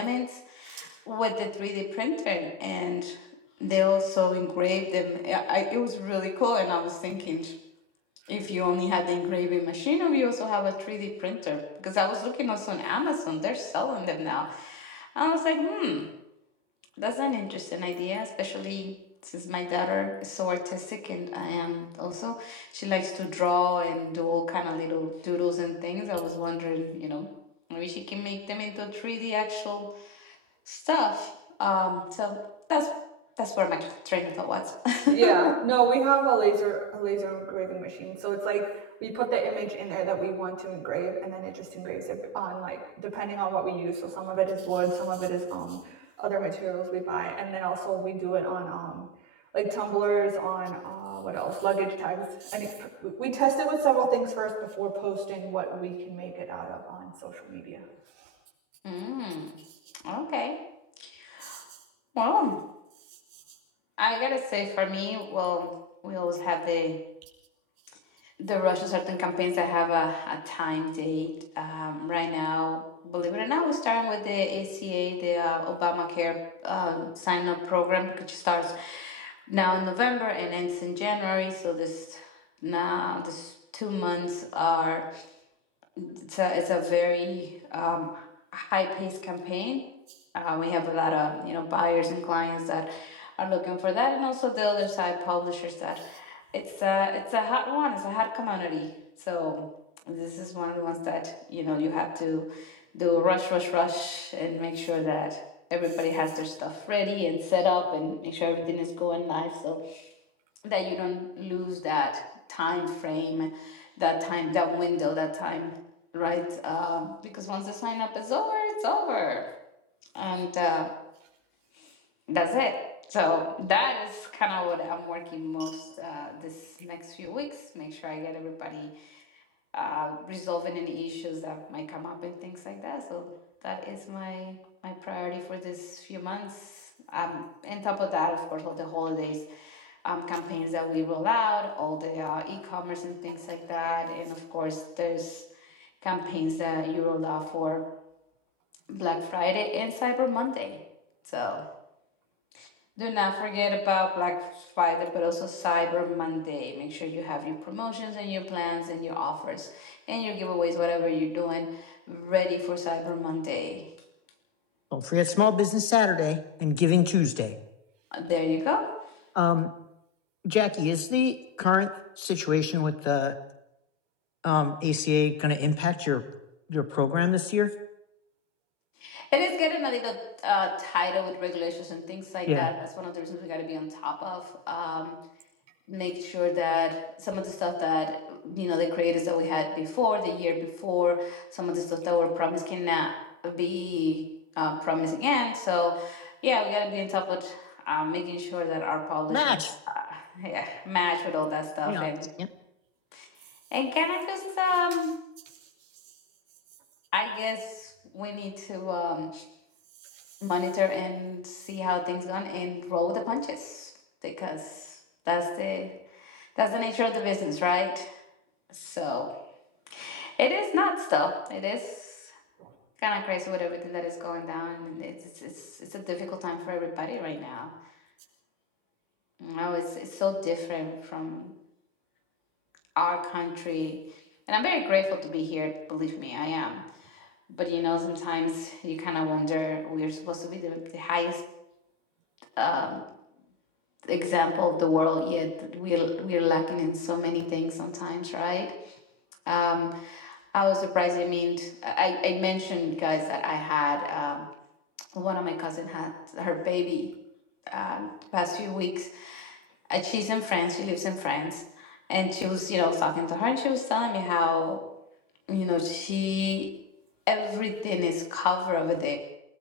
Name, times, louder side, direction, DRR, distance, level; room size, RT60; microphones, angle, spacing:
voice 1, 0.0-3.3 3.6-7.6 8.3-16.1 17.0-19.0 19.3-27.3 27.7-30.4 30.7-31.3 31.6-32.4 32.7-32.9 33.4-35.5 58.8-59.6 60.0-60.6 61.0-61.6 62.1-62.6 64.0-65.7 66.0-67.0 68.4-82.3 82.6-85.2 86.0-88.3 88.5-89.8 90.3-98.9 99.3-99.7 100.1-105.4 105.7-110.1 110.6-112.2 112.5-115.8 116.1-119.5 120.1-120.9 121.8-121.9 122.3-122.8 123.1-129.2 129.7-133.3 133.6-134.6 134.8-147.8 148.9-150.8 151.3-151.6 152.5-152.7 153.0-163.9 168.1-168.9 179.0-185.2 185.9-193.1 193.4-194.3 194.6-199.6 200.0-202.3 203.1-203.3 203.7-205.2 207.1-209.4 210.4-213.9 214.2-215.0 215.3-218.2 218.7-219.4 219.9-222.4 223.0-227.7 229.4-231.5 233.0-234.2 234.5-241.4 242.6-243.0 244.1-249.0 249.5-254.5 255.1-257.1 257.7-259.6 259.9-264.8 265.5-266.7 267.3-269.2, left 5 dB, 40° left, 6 dB, 3.5 m, -29 dB
voice 2, 35.1-38.7 39.0-45.8 46.2-49.0 49.5-57.8 125.6-125.8, right 7 dB, 35° right, 0 dB, 5.1 m, -29 dB
voice 3, 164.9-167.6 169.4-169.7 170.4-171.9 172.2-173.4 174.4-176.2 176.7-177.7 182.5-182.7 199.3-199.7 201.9-202.1 202.4-202.5, left 8 dB, 90° left, 11 dB, 1.9 m, -25 dB
29.0 x 19.0 x 4.9 m, 0.81 s
supercardioid pair, 175°, 37 cm